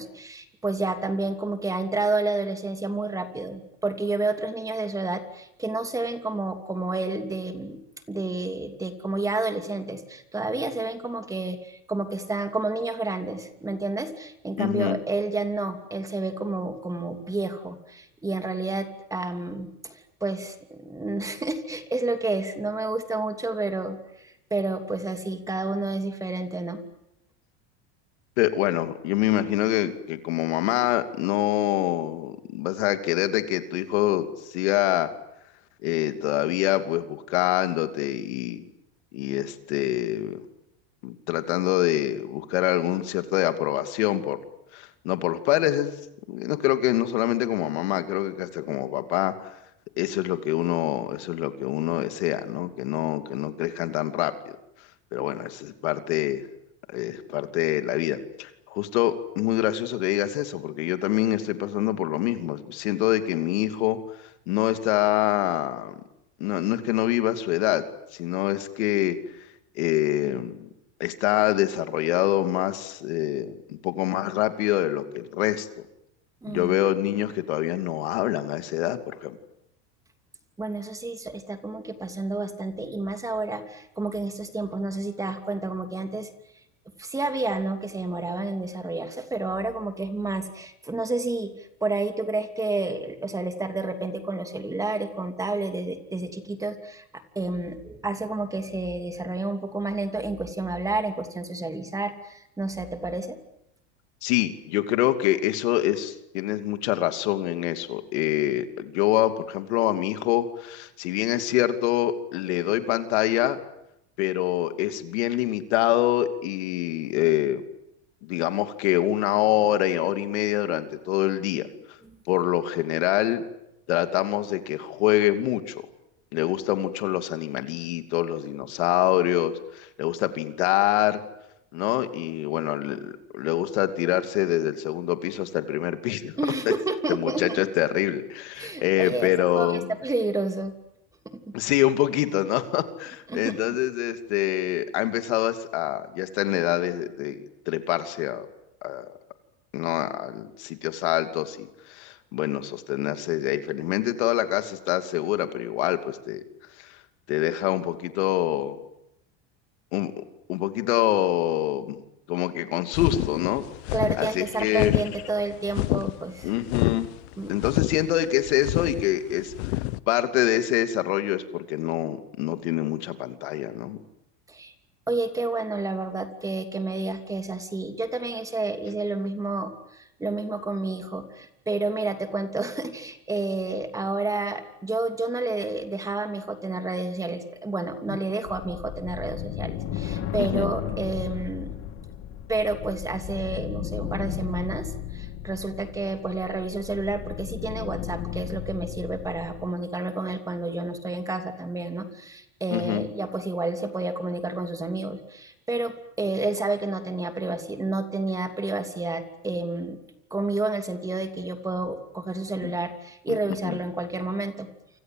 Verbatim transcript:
pues ya también como que ha entrado a la adolescencia muy rápido, porque yo veo otros niños de su edad que no se ven como, como él de, de, de como ya adolescentes, todavía se ven como que, como que están como niños grandes, ¿me entiendes? En cambio, uh-huh. él ya no, él se ve como, como viejo, y en realidad, um, pues, es lo que es, no me gusta mucho, pero, pero pues así, cada uno es diferente, ¿no? Pero, bueno, yo me imagino que, que como mamá no vas a querer de que tu hijo siga eh, todavía pues buscándote y, y este tratando de buscar algún cierto de aprobación por no por los padres. Es, no creo que no solamente como mamá, creo que hasta como papá eso es lo que uno eso es lo que uno desea, ¿no? Que no que no crezcan tan rápido. Pero bueno, eso es parte es parte de la vida. Justo muy gracioso que digas eso, porque yo también estoy pasando por lo mismo. Siento de que mi hijo no está, no, no es que no viva su edad, sino es que eh, está desarrollado más, eh, un poco más rápido de lo que el resto. Uh-huh. Yo veo niños que todavía no hablan a esa edad, por ejemplo. Bueno, eso sí está como que pasando bastante, y más ahora, como que en estos tiempos, no sé si te das cuenta, como que antes sí había, ¿no?, que se demoraban en desarrollarse, pero ahora como que es más. No sé si por ahí tú crees que, o sea, el estar de repente con los celulares, con tablets, desde, desde chiquitos, eh, hace como que se desarrollen un poco más lento en cuestión hablar, en cuestión socializar, no sé, ¿te parece? Sí, yo creo que eso es, tienes mucha razón en eso. Eh, yo, por ejemplo, a mi hijo, si bien es cierto, le doy pantalla, pero es bien limitado y eh, digamos que una hora y hora y media durante todo el día. Por lo general tratamos de que juegue mucho. Le gustan mucho los animalitos, los dinosaurios, le gusta pintar, ¿no? Y bueno, le, le gusta tirarse desde el segundo piso hasta el primer piso. Este muchacho es terrible. Eh, Oye, pero está peligroso. Sí, un poquito, ¿no? Entonces, este, ha empezado a, ya está en la edad de, de treparse a, a, ¿no?, a sitios altos y, bueno, sostenerse de ahí. Felizmente toda la casa está segura, pero igual, pues, te, te deja un poquito, un, un poquito como que con susto, ¿no? Claro, tienes que estar pendiente todo el tiempo, pues. Uh-huh. Entonces siento de que es eso y que es parte de ese desarrollo es porque no, no tiene mucha pantalla, ¿no? Oye, qué bueno, la verdad, que, que me digas que es así. Yo también hice, hice lo mismo, lo mismo con mi hijo, pero mira, te cuento, eh, ahora yo, yo no le dejaba a mi hijo tener redes sociales, bueno, no le dejo a mi hijo tener redes sociales, pero, eh, pero pues hace, no sé, un par de semanas, resulta que pues le reviso el celular porque sí tiene WhatsApp, que es lo que me sirve para comunicarme con él cuando yo no estoy en casa también, ¿no? Eh, uh-huh. Ya pues igual se podía comunicar con sus amigos, pero eh, él sabe que no tenía privacidad, no tenía privacidad eh, conmigo en el sentido de que yo puedo coger su celular y revisarlo en cualquier momento.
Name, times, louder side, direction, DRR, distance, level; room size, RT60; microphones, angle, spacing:
voice 1, 0.0-7.8 8.1-26.8 55.2-55.3 76.4-76.7 80.6-86.3 87.0-103.4 136.4-137.6 138.6-139.3 139.5-140.7 141.2-141.6 143.3-143.5 163.9-166.5 167.4-167.5 174.5-174.7 175.1-191.8 192.5-210.0 210.3-214.7, right 2 dB, 10° right, 7 dB, 2.8 m, -30 dB
voice 2, 14.6-15.0 28.4-35.1 35.8-38.7 39.1-40.5 41.0-44.4 44.7-45.9 46.3-49.5 50.0-54.3 55.1-56.4 56.9-64.0 64.5-65.9 66.4-67.8 68.1-69.2 69.8-70.7 71.0-75.7 76.5-79.4 104.2-113.6 114.2-117.6 118.2-121.7 122.3-123.4 123.9-125.8 126.3-131.2 131.7-136.3 137.1-139.9 141.5-148.5 148.8-149.1 149.7-156.4 156.8-157.0 157.3-158.8 159.9-160.2 160.5-162.0 162.3-163.6 164.2-165.0 166.4-167.1 167.5-169.8 170.1-174.0 190.4-190.7 202.7-203.1 212.6-212.7 213.3-213.4 213.6-213.8, left 14 dB, 85° left, 9 dB, 2.7 m, -25 dB
sound 1, 162.9-170.0, left 21 dB, 70° left, 1.0 m, -28 dB
sound 2, 188.4-199.7, left 11 dB, 45° left, 2.7 m, -34 dB
29.0 x 26.5 x 7.7 m, 0.82 s
supercardioid pair, 145°, 33 cm